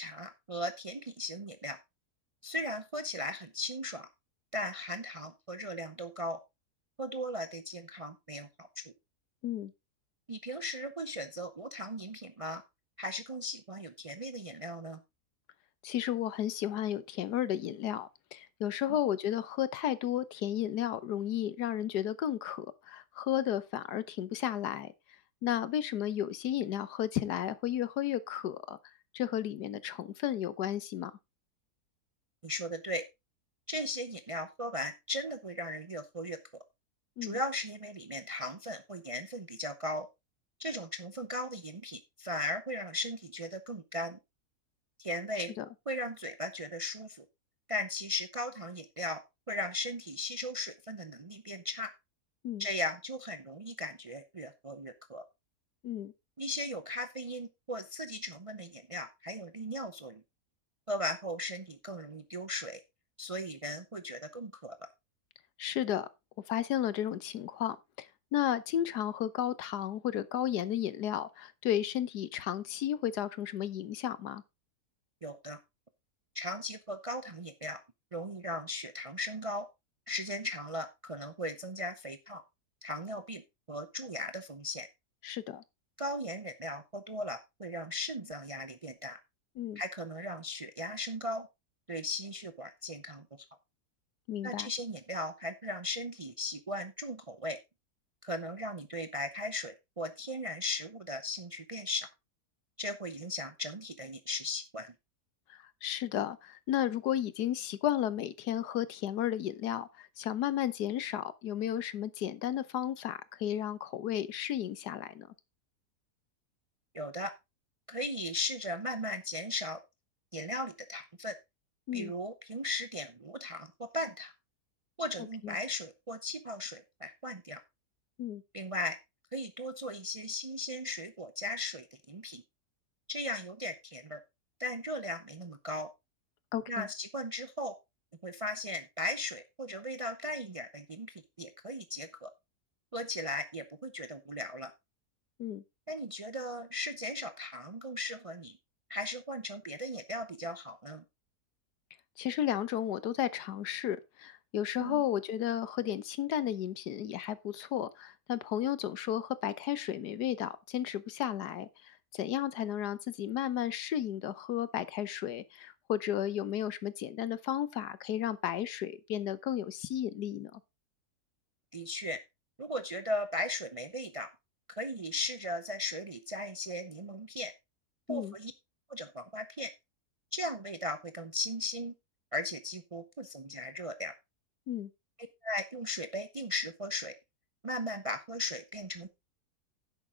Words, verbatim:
茶和甜品型饮料，虽然喝起来很清爽，但含糖和热量都高，喝多了对健康没有好处。嗯。你平时会选择无糖饮品吗？还是更喜欢有甜味的饮料呢？其实我很喜欢有甜味儿的饮料，有时候我觉得喝太多甜饮料容易让人觉得更渴，喝的反而停不下来。那为什么有些饮料喝起来会越喝越渴？这和里面的成分有关系吗？你说的对，这些饮料喝完真的会让人越喝越渴，主嗯，要是因为里面糖分或盐分比较高，这种成分高的饮品反而会让身体觉得更干。甜味是的，会让嘴巴觉得舒服，但其实高糖饮料会让身体吸收水分的能力变差，嗯这样就很容易感觉越喝越渴。嗯。一些有咖啡因或刺激成分的饮料还有利尿作用，喝完后身体更容易丢水，所以人会觉得更渴了。是的，我发现了这种情况。那经常喝高糖或者高盐的饮料，对身体长期会造成什么影响吗？有的，长期喝高糖饮料容易让血糖升高，时间长了可能会增加肥胖、糖尿病和蛀牙的风险。是的，高盐饮料喝多了会让肾脏压力变大，嗯，还可能让血压升高，对心血管健康不好。那这明白。些饮料还会让身体习惯重口味，可能让你对白开水或天然食物的兴趣变少，这会影响整体的饮食习惯。是的，那如果已经习惯了每天喝甜味儿的饮料，想慢慢减少，有没有什么简单的方法可以让口味适应下来呢？有的可以试着慢慢减少饮料里的糖分，比嗯如平时点无糖或半糖，或者用，OK，白水或气泡水来换掉。嗯另外，可以多做一些新鲜水果加水的饮品，这样有点甜味儿，但热量没那么高。那，OK，习惯之后，你会发现白水或者味道淡一点儿的饮品也可以解渴，喝起来也不会觉得无聊了。嗯。那你觉得是减少糖更适合你，还是换成别的饮料比较好呢？其实两种我都在尝试，有时嗯，候我觉得喝点清淡的饮品也还不错，但朋友总说喝白开水没味道，坚持不下来。怎样才能让自己慢慢适应的喝白开水？或者有没有什么简单的方法可以让白水变得更有吸引力呢？的确，如果觉得白水没味道，可以试着在水里加一些柠檬片、薄荷嗯叶或者黄瓜片，这样味道会更清新，而且几乎不增加热量。嗯再用水杯定时喝水，慢慢把喝水变成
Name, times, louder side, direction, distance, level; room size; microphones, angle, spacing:
voice 1, 0.0-1.8 2.4-4.1 4.5-6.4 7.0-8.8 10.3-12.6 13.0-15.0 32.4-33.0 33.7-36.4 37.2-40.1 40.6-44.2 45.0-45.5 45.9-47.2 47.7-49.2 49.5-51.9 52.6-55.2 56.4-60.2 60.9-62.8 63.2-64.8 75.2-75.6 76.3-77.8 78.1-79.7 80.1-82.4 82.8-83.4 83.7-84.9 86.0-89.2 89.8-91.5 91.9-93.3 94.4-97.6 98.2-102.1 102.8-104.9 116.9-117.3 117.9-119.8 120.3-121.4 121.9-124.3 125.0-127.6 128.5-129.0 129.3-132.4 133.1-134.2 134.6-135.9 136.7-137.8 138.2-142.3 142.9-144.7 145.9-148.6 148.9-151.0 154.8-155.0 171.7-172.2 172.6-174.3 174.7-177.5 178.1-178.5 178.9-179.7 180.3-181.9 182.3-184.1 185.4-187.2 187.6-189.1, left 1 dB, 35° right, 0.5 m, -37 dB
voice 2, 15.8-24.9 25.4-28.8 29.1-31.1 37.2-37.4 45.4-45.6 52.4-52.6 55.8-56.1 65.6-66.1 66.5-68.1 68.3-74.4 85.2-85.6 89.6-89.8 94.3-94.7 105.5-115.3 121.9-122.1 125.4-125.6 128.2-128.4 136.5-136.9 145.4-145.6 152.2-170.6 178.1-178.3 184.7-184.9, left 11 dB, 80° left, 1.4 m, -33 dB
10.5 x 8.0 x 3.7 m
omnidirectional pair, 1.7 m